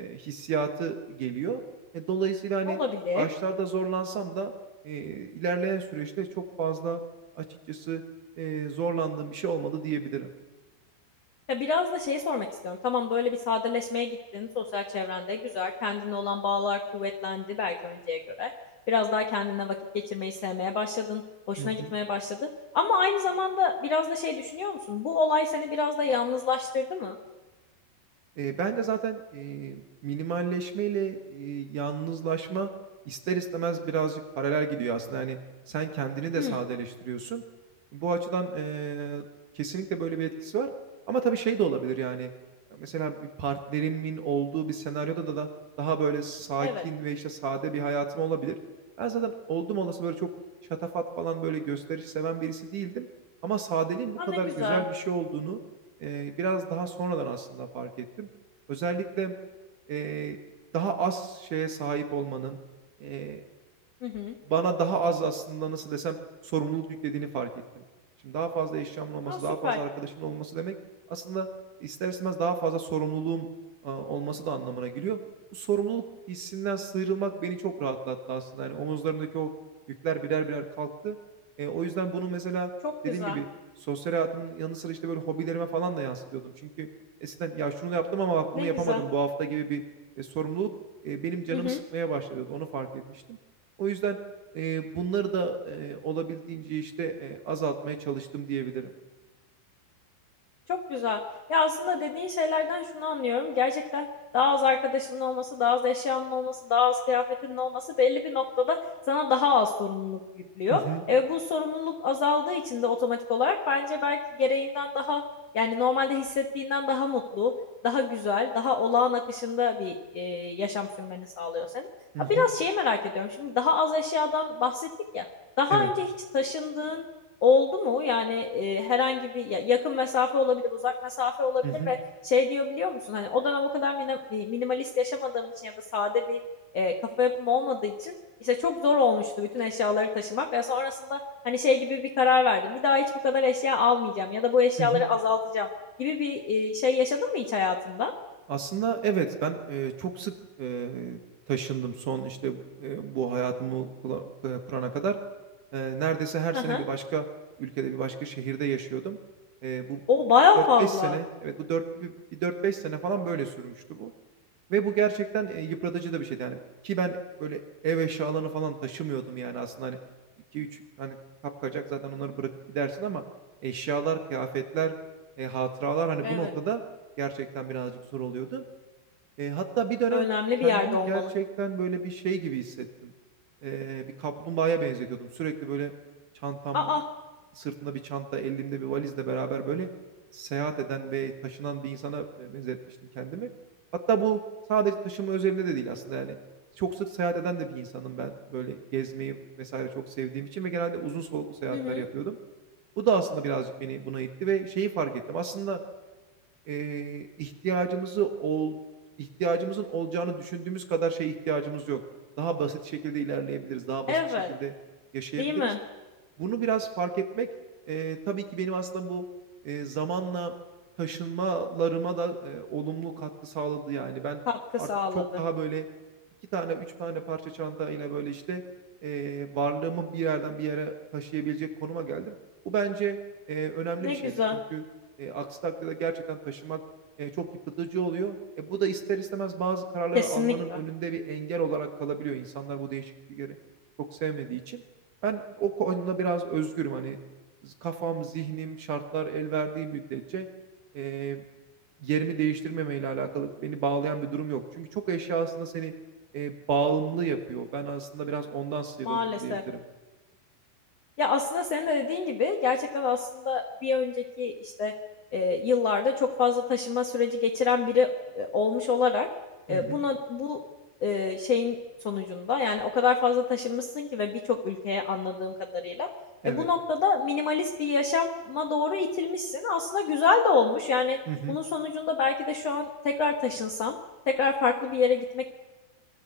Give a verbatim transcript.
eee, hissiyatı geliyor. E, dolayısıyla, hani, Olabilir. başlarda zorlansam da, eee, ilerleyen süreçte çok fazla açıkçası, eee, zorlandığım bir şey olmadı diyebilirim. Ya, biraz da şeyi sormak istiyorum. Tamam, böyle bir sadeleşmeye gittin sosyal çevrende, güzel. Kendine olan bağlar kuvvetlendi belki önceye göre. Biraz daha kendinle vakit geçirmeyi sevmeye başladın, Hı hoşuna hı. gitmeye başladı. Ama aynı zamanda biraz da şey düşünüyor musun? Bu olay seni biraz da yalnızlaştırdı mı? Eee, ben de zaten, eee, minimalleşmeyle, eee, yalnızlaşma ister istemez birazcık paralel gidiyor aslında. Hani, sen kendini de Hımm. sadeleştiriyorsun. Bu açıdan, eee, kesinlikle böyle bir etkisi var ama tabii şey de olabilir, yani, mesela bir partnerimin olduğu bir senaryoda da da daha böyle Evet. sakin ve, işte, sade bir hayatım olabilir. Ben zaten oldum olası böyle çok şatafat falan, böyle gösteriş seven birisi değildim ama sadeliğin bu A, ne kadar güzel bir güzel. şey olduğunu, eee, biraz daha sonradan aslında fark ettim. Özellikle, eee, daha az şeye sahip olmanın, eee, Hı hı. bana daha az aslında, nasıl desem, sorumluluk yüklediğini fark ettim. Şimdi daha fazla eşyamın A, olması, daha fazla süper. arkadaşımın olması demek aslında ister istemez daha fazla sorumluluğum, aaa, olması da anlamına geliyor. Bu sorumluluk hissinden sıyrılmak beni çok rahatlattı aslında. Hani, omuzlarımdaki o yükler birer birer kalktı. Eee, o yüzden bunu mesela Çok dediğim güzel. gibi sosyal hayatımın yanı sıra, işte, böyle hobilerime falan da yansıtıyordum. Çünkü eskiden "Ya, şunu yaptım ama bak bunu Ne yapamadım bu güzel. hafta." gibi bir, eee, sorumluluk, eee, benim Hı canımı hı. sıkmaya başlıyordu. Onu fark etmiştim. O yüzden, eee, bunları da, eee, olabildiğince, işte, eee, azaltmaya çalıştım diyebilirim. Çok güzel. Ya, aslında dediğin şeylerden şunu anlıyorum. Gerçekten daha az arkadaşının olması, daha az eşyanın olması, daha az kıyafetinin olması belli bir noktada sana daha az sorumluluk Hı yüklüyor. hı. Eee, bu sorumluluk azaldığı için de otomatik olarak bence belki gereğinden daha, yani, normalde hissettiğinden daha mutlu, daha güzel, daha olağan akışında bir, eee, yaşam sürmeni sağlıyor senin. Hı Ha, hı. biraz şeyi merak ediyorum. Şimdi daha az eşyadan bahsettik ya. Daha Evet. önce hiç taşındığın oldu mu? Yani, eee, herhangi bir ya yakın mesafe olabilir, uzak mesafe Hı olabilir hı. ve şey diyebiliyor musun? Hani, o dönem o kadar mina iii, minimalist yaşamadığım için ya da sade bir, eee, kafa yapım olmadığı için, işte, çok zor olmuştu bütün eşyaları taşımak ve sonrasında, hani, şey gibi bir karar verdim. Bir daha hiç bu kadar eşya almayacağım ya da bu Hı hı. eşyaları azaltacağım gibi bir, eee, şey yaşadın mı hiç hayatında? Aslında evet, ben, eee, çok sık, eee, taşındım son, işte, eee, bu hayatımı kula eee, kurana kadar. Eee, neredeyse her Hı sene bir hı. başka ülkede, bir başka şehirde yaşıyordum. Eee, bu O, bayağı dört beş sene, fazla. evet, bu dört bir dört beş sene falan böyle sürmüştü bu ve bu gerçekten, eee, yıpratıcı da bir şeydi, yani. Ki ben böyle ev eşyalarını falan taşımıyordum, yani, aslında, hani, iki üç hani, kapkacak zaten onları bırakıp gidersin ama eşyalar, kıyafetler, eee, hatıralar, hani, bu Evet. noktada gerçekten birazcık zor oluyordu. Eee, hatta bir dönem Önemli bir yerde kendimi olmalı. gerçekten böyle bir şey gibi hissettim. Eee, bir kaplumbağaya benzetiyordum. Sürekli böyle A, çantam, a! sırtımda bir çanta, elimde bir valizle beraber böyle seyahat eden ve taşınan bir insana, eee, benzetmiştim kendimi. Hatta bu sadece taşıma özelinde de değil aslında, yani. Çok sık seyahat eden de bir insanım ben. Böyle gezmeyi vesaire çok sevdiğim için ve genelde uzun soluklu Hı seyahatler hı. yapıyordum. Bu da aslında birazcık beni buna itti ve şeyi fark ettim. Aslında Eee, ihtiyacımızı ol ihtiyacımızın olacağını düşündüğümüz kadar şeye ihtiyacımız yok. Daha basit şekilde ilerleyebiliriz, daha basit Evet, şekilde değil yaşayabiliriz. mi? Bunu biraz fark etmek, eee, tabii ki benim aslında bu, eee, zamanla taşınmalarıma da, eee, olumlu katkı sağladı yani. Ben Katkı artık çok sağladı. daha böyle iki tane, üç tane parça çantayla böyle, işte, eee, varlığımı bir yerden bir yere taşıyabilecek konuma geldim. Bu bence, eee, önemli bir Ne şeydi. güzel. Çünkü, eee, aksi takdirde gerçekten taşımak, eee, çok yıpratıcı oluyor. E, bu da ister istemez bazı kararları almanın Kesinlikle. önünde bir engel olarak kalabiliyor. İnsanlar bu değişiklikleri çok sevmediği için. Ben o konuda biraz özgürüm. Hani, z kafam, zihnim, şartlar el verdiği müddetçe, eee, yerimi değiştirmemeyle alakalı beni bağlayan bir durum yok. Çünkü çok eşya aslında seni, eee, bağımlı yapıyor. Ben aslında biraz ondan sıyrıldım Maalesef. diyebilirim. Ya, aslında senin de dediğin gibi gerçekten aslında bir önceki, işte, eee, yıllarda çok fazla taşınma süreci geçiren biri, eee, olmuş olarak, Hı eee, hı. buna bu, eee, şeyin sonucunda, yani, o kadar fazla taşınmışsın ki ve birçok ülkeye anladığım kadarıyla. E, bu Evet. noktada minimalist bir yaşama doğru itilmişsin. Aslında güzel de olmuş. Yani, Hı hı. bunun sonucunda belki de şu an tekrar taşınsan, tekrar farklı bir yere gitmek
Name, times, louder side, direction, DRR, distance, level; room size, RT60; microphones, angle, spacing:
voice 1, 0.0-1.6 1.9-2.8 3.1-4.5 4.8-7.0 7.4-8.0 8.4-10.3 21.6-21.9 28.4-32.7 33.1-35.4 35.7-37.4 37.9-39.2 39.6-40.7 41.1-42.3 42.7-45.5 45.8-48.6 49.0-50.3 50.7-53.1 53.4-55.6 56.0-58.3 58.7-59.3 59.9-60.4 60.7-62.6 63.0-63.4 64.5-66.2 66.4-67.5 67.8-67.9 68.2-70.8 71.1-71.5 71.8-73.5 73.8-75.2 75.5-79.5 80.0-81.2 81.6-82.7 83.0-83.5 83.9-86.9 87.2-89.8 90.2-90.7 91.0-93.4 93.8-94.2 94.5-98.9 110.7-111.0 122.1-122.5 125.7-125.9 131.6-131.9 144.8-145.1 148.5-151.2 151.5-155.2 155.7-157.3 157.6-159.2 159.6-160.0 160.8-164.1 164.7-166.6 166.8-170.0 170.5-171.2 171.4-173.2 173.6-175.0 175.4-176.8 177.2-178.6 179.4-180.3 180.6-183.1 183.6-185.9 186.4-187.0 187.6-189.9 190.3-193.5 193.9-194.4 194.7-196.4 196.8-202.4 203.0-205.8 206.7-208.8 209.2-212.0 212.4-214.2 214.5-214.7 215.1-215.7 216.4-217.5 217.9-219.3 219.6-220.6 221.0-224.4 224.8-224.9 225.1-225.9 226.5-228.6 229.0-232.3 232.7-233.2 233.5-234.8 235.2-236.8 237.2-237.5 237.8-243.6 244.1-244.8 245.2-247.2 247.6-250.5 250.9-251.4 252.0-255.9 256.3-259.8 269.7-270.0 276.4-276.7 281.3-281.6, right 6 dB, 60° right, 6 dB, 2.3 m, -30 dB
voice 2, 2.7-3.3 11.5-18.5 18.9-19.8 20.1-21.2 21.5-22.5 22.7-27.2 36.4-36.6 46.6-46.8 54.2-54.8 64.0-64.3 69.3-69.8 83.1-83.4 88.6-89.0 91.5-91.8 100.7-101.2 101.5-104.1 104.3-108.8 109.1-110.2 110.6-115.2 115.5-117.5 117.8-121.9 122.2-124.9 125.1-125.2 125.6-127.1 127.4-132.0 132.2-136.4 136.7-138.1 138.4-145.7 146.0-148.1 156.5-156.8 160.1-161.1 176.2-176.5 180.1-181.3 186.7-187.0 201.7-202.0 214.1-214.5 215.4-215.8 224.7-225.2 234.0-234.6 240.1-240.8 259.0-259.6 261.2-264.9 265.3-268.1 268.4-269.3 269.7-270.6 271.0-271.8 272.0-276.1 276.4-281.2 281.5-283.9 284.3-285.5, left 5 dB, 90° left, 6 dB, 1.4 m, -26 dB
27.5 x 22.5 x 8.0 m, 1.2 s
omnidirectional pair, 5.2 m